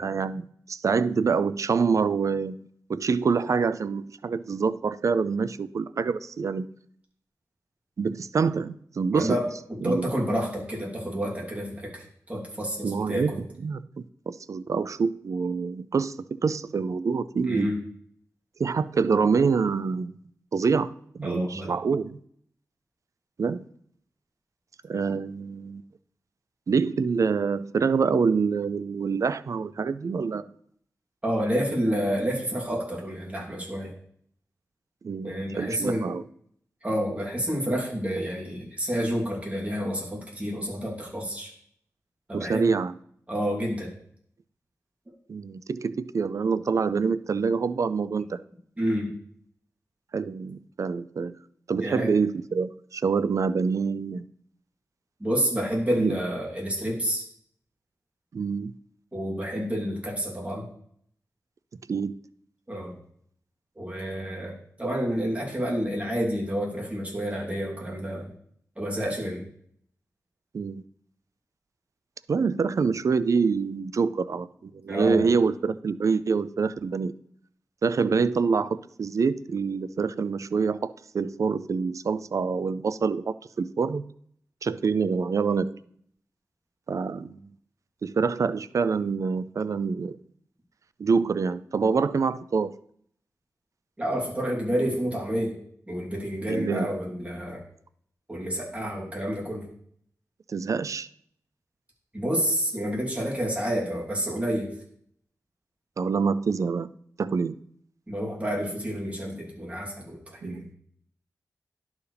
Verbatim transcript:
يعني تستعد بقى وتشمر و... وتشيل كل حاجة عشان مفيش حاجة تتزفر فعلا ماشي وكل حاجة، بس يعني بتستمتع تنبسط. ولا وتقعد تاكل براحتك كده، تاخد وقتك كده في الاكل، تقعد تفصص ما هو ايه وتاكل. تفصص بقى وشوف، وقصة في قصة في الموضوع، في امم في حبكة درامية فظيعة اه يعني مش والله. معقولة. لا آه... ليك في الفراخ بقى وال... واللحمة والحاجات دي ولا؟ اه ليا في ال- ليا في الفراخ اكتر من اللحمه شويه. مم، يعني متحبش بحس اللحمة ان أوي. اه بحس ان الفراخ ب... يعني بحس إن هي جوكر كده، ليها وصفات كتير، وصفاتها ما بتخلصش. فبحب وسريعة. اه جدا. مم، تك تك يلا يلا نطلع البانيه من التلاجة هوبا الموضوع انتهى. امم حلو فعلا الفراخ. طب بتحب ايه يعني في الفراخ؟ شاورما، بانيه؟ بص، بحب ال- الستريبس، مم، وبحب الكبسه طبعا. أكيد. اه وطبعا الاكل بقى العادي اللي هو الفراخ المشويه العاديه والكلام ده، ما بزهقش منه. مم. لا الفراخ المشوية دي جوكر على طول يعني، هي هي اه والفراخ ال- هي والفراخ البانيه. الفراخ البانيه طلع حطه في الزيت، الفراخ المشوية حطه في الفرن في الصلصة والبصل وحطه في الفرن. شكرين يا جماعة يلا ناكل. الفراخ لا فعلا فعلا جوكر يعني. طب أخبارك إيه مع الفطار؟ لا، على الفطار اجباري فول وطعميه، والبتنجان إجباري. بقى وال- والمسقعه والكلام ده كله. ما تزهقش؟ بص، ما اكدبش عليك، يا ساعات اه بس قليل. طب لما بتزهق بقى بتاكل إيه؟ بروح بقى للفطير المشلتت والعسل والطحينه.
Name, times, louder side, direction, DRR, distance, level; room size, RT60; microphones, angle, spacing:
voice 1, 0.0-2.6 2.9-6.7 8.0-9.4 9.8-10.2 12.8-16.1 16.4-17.7 18.6-20.1 20.5-22.2 23.4-23.6 24.8-25.8 26.7-30.4 35.0-36.2 42.3-43.0 45.3-48.4 50.1-51.3 51.7-54.2 56.0-56.2 58.3-58.7 61.9-62.1 70.5-70.8 72.3-77.1 77.8-84.0 84.6-85.7 86.9-87.4 88.0-90.2 91.0-92.7 96.5-96.9 100.5-101.1 106.0-106.9 107.2-107.6 110.4-110.7, right 5 dB, 60° right, 14 dB, 0.4 m, -26 dB
voice 2, 9.1-9.5 9.8-13.4 17.5-17.8 21.2-21.7 31.2-33.9 35.2-36.1 36.8-41.5 42.3-42.7 43.3-43.9 48.8-49.1 51.8-52.1 55.2-57.2 59.1-60.6 62.7-63.0 63.8-68.3 68.8-69.4 74.9-75.2 94.0-95.5 95.9-97.6 98.3-99.7 102.1-104.7 108.1-110.7, equal, 20° right, -4 dB, 3.1 m, -29 dB
11.5 x 4.7 x 3.4 m, 0.65 s
wide cardioid pair, 70°, 6 cm